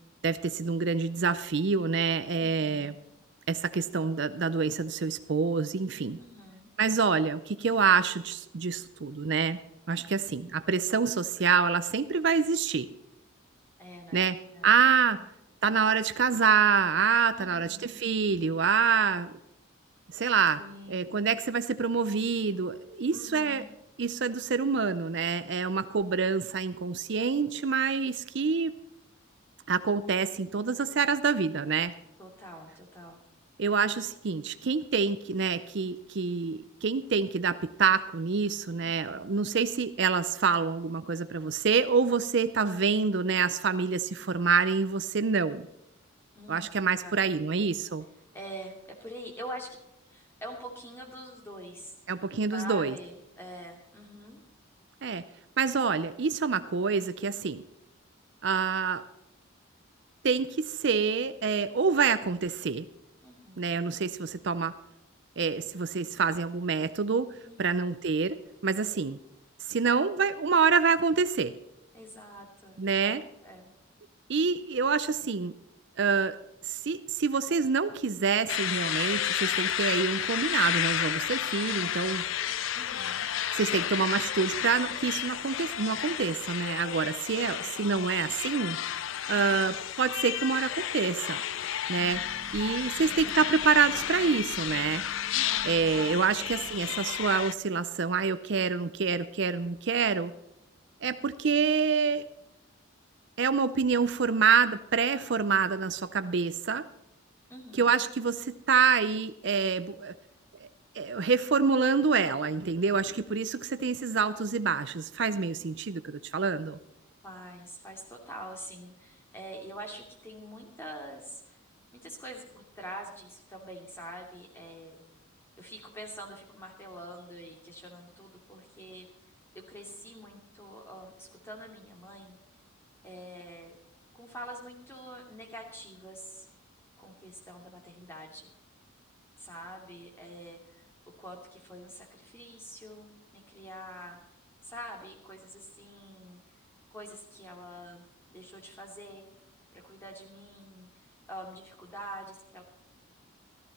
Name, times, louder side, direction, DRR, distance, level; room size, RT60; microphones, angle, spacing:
voice 1, 0.2-2.9 3.5-6.2 6.8-9.6 9.9-12.9 14.1-14.4 14.6-15.2 15.6-19.3 20.1-20.6 20.9-23.6 24.0-28.7 29.7-31.9 33.6-45.7 46.5-48.0 52.1-52.9 55.0-55.2 55.6-57.6 58.4-59.0 60.2-62.9 63.6-64.7 65.4-68.3 68.6-69.2 69.7-71.5 72.8-73.2 74.3-75.5 76.0-76.4 76.7-82.2 83.5-88.8 89.3-91.4 91.9-92.2 92.5-95.0 95.6-100.3 101.0-102.3 103.4-106.9 107.8-110.1 110.6-110.7 110.9-116.8, right 5 dB, 55° right, 12 dB, 0.5 m, -27 dB
voice 2, 6.2-6.7 10.0-10.3 13.8-14.7 15.2-15.3 17.3-18.0 20.6-21.1 23.1-23.7 32.2-33.2 46.3-46.7 47.0-47.2 48.3-49.8 50.1-52.0 52.5-54.4 63.2-63.6 67.4-67.7 71.9-73.7 82.7-83.3 87.6-88.0 93.0-93.4 95.3-96.4 107.5-108.0 117.2-121.6 121.9-125.0 125.6-132.4 133.0-133.8 134.1-136.4 137.0-138.5 139.4-140.9 141.2-144.2 144.6-146.6 146.9-148.0 148.3-149.3 149.7-152.6, right 1 dB, 10° left, 1 dB, 2.6 m, -45 dB
sound 1, 78.5-97.5, left 10 dB, 75° left, 0.5 m, -32 dB
Harp, 92.0-97.2, equal, 25° left, 6.6 m, -49 dB
14.5 x 14.0 x 4.3 m, 0.86 s
head